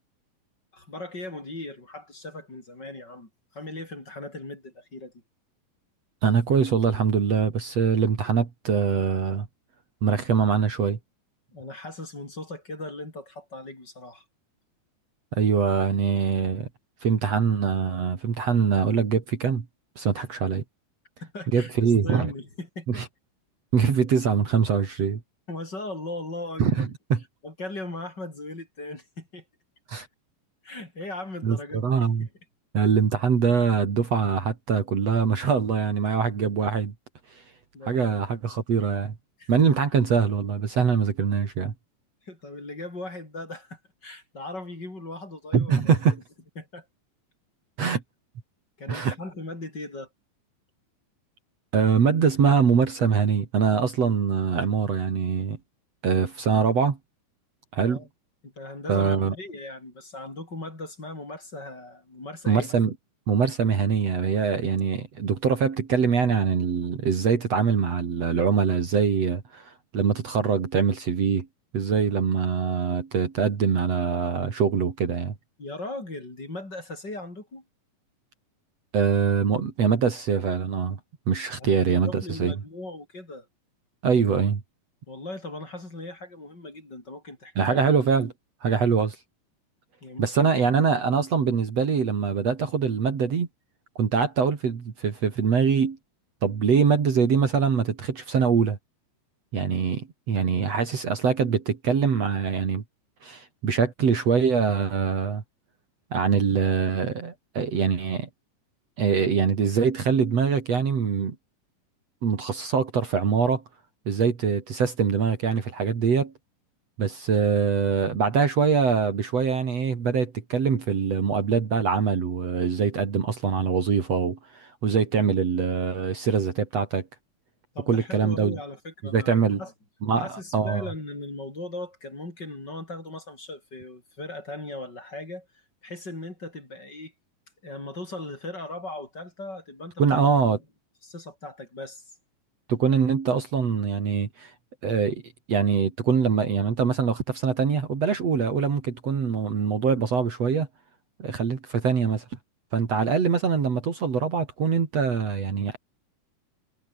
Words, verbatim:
اخبارك ايه يا مدير؟ محدش شافك من زمان يا عم. عامل ايه في امتحانات المد الاخيره دي؟ انا كويس والله الحمد لله، بس الامتحانات آه، مرخمه معانا شويه. انا حاسس من صوتك كده اللي انت اتحط عليك بصراحه. ايوه يعني في امتحان آه، في امتحان اقول لك جاب فيه كام، بس ما تضحكش عليا. جاب فيه ايه؟ استني. جاب فيه تسعة من خمسة وعشرين. ما شاء الله، الله اكبر. بتكلم مع احمد زويل التاني. ايه يا عم الدرجات دي؟ الصراحه يعني الامتحان ده الدفعه حتى كلها ما شاء الله، يعني معايا واحد جاب واحد. ده حاجه حاجه خطيره يعني. مع ان الامتحان كان سهل والله، بس احنا ما ذاكرناش يعني. طب اللي جاب واحد ده ده ده عرف يجيبه لوحده طيب ولا ايه؟ كان امتحان في ماده ايه ده؟ آه، مادة اسمها ممارسة مهنية. أنا أصلا آه، عمارة يعني، آه، في سنة رابعة. حلو. اه، انت هندسه معماريه يعني، بس عندكم ماده اسمها ممارسه. ممارسه ايه؟ ممارسة ممارسة مهنية هي، يعني الدكتورة فيها بتتكلم يعني عن ال... ازاي تتعامل مع ال- العملاء، ازاي لما تتخرج تعمل سي في، ازاي لما ت... تقدم على شغل وكده يعني. يا راجل دي ماده اساسيه عندكم؟ آه م... هي مادة أساسية فعلا، اه مش يعني اختياري، هي مادة شغل أساسية. المجموع وكده؟ أيوه أيوه. والله طب انا حاسس ان هي حاجه مهمه جدا، انت ممكن هي تحكي لي حاجة عنها؟ حلوة فعلا، حاجة حلوة أصلا. يعني بس ممكن. أنا يعني أنا أنا أصلا بالنسبة لي لما بدأت أخد المادة دي، كنت قعدت أقول في في في في دماغي، طب ليه مادة زي دي مثلا ما تتاخدش في سنة أولى؟ يعني يعني حاسس اصلها كانت بتتكلم مع يعني بشكل شوية آه، عن ال آه، يعني آه، يعني دي ازاي تخلي دماغك يعني م- متخصصة اكتر في عمارة، ازاي ت- تسيستم دماغك يعني في الحاجات ديت. بس آه، بعدها شوية بشوية يعني ايه بدأت تتكلم في المقابلات بقى العمل، وازاي تقدم اصلا على وظيفة و- وازاي تعمل ال- السيرة الذاتية بتاعتك طب ده وكل الكلام حلو ده، قوي على فكره. وازاي انا تعمل حاسس مع حاسس فعلا اه ان الموضوع دوت كان ممكن ان هو تاخده مثلا في ش- في في فرقه تانية ولا حاجه، بحيث ان انت تبقى ايه، لما توصل لفرقه رابعه او ثالثه تبقى انت تكون بتاخد اه التخصصه بتاعتك بس. تكون ان انت اصلا يعني آه، يعني تكون لما يعني انت مثلا لو خدتها في سنه تانية وبلاش اولى، اولى ممكن تكون المو- الموضوع يبقى صعب شويه. آه، خليك في تانية مثلا. فانت على الاقل مثلا لما توصل لرابعه تكون انت يعني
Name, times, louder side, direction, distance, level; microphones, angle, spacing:
voice 1, 0.7-5.1 11.5-14.2 20.2-20.3 21.2-22.9 25.5-26.8 27.4-29.4 30.6-32.3 37.7-38.2 39.4-39.5 42.3-46.0 46.6-46.9 48.8-50.1 57.8-58.1 58.4-62.7 75.6-77.6 81.6-83.5 85.1-88.0 90.0-90.6 127.7-129.7 130.2-135.5 135.8-137.1 137.6-140.2 141.0-142.0, left 2 dB, 30° left, 7.0 m, -38 dB
voice 2, 6.2-9.5 10.0-11.0 15.3-16.7 17.0-19.7 20.0-20.6 21.5-22.3 22.9-23.1 23.7-25.2 26.6-27.2 29.9-30.1 31.4-32.3 32.7-36.9 37.8-39.1 39.5-41.7 45.5-46.2 47.8-48.0 48.9-49.1 51.7-55.6 56.0-57.0 57.7-58.0 58.9-59.4 62.5-62.9 63.3-71.5 71.7-75.3 78.9-81.0 81.3-82.5 84.0-84.6 87.6-88.3 88.6-89.2 90.2-93.5 94.0-96.0 96.4-98.8 99.5-102.8 103.2-105.4 106.1-108.3 109.0-111.4 112.2-113.6 114.1-116.3 117.0-127.1 127.9-128.6 129.0-129.6 130.0-130.9 140.0-140.6 142.7-144.5 144.8-145.2 145.5-150.7 151.2-152.2 152.7-155.8, right 6 dB, 50° right, 3.5 m, -23 dB
omnidirectional pair, 3.9 m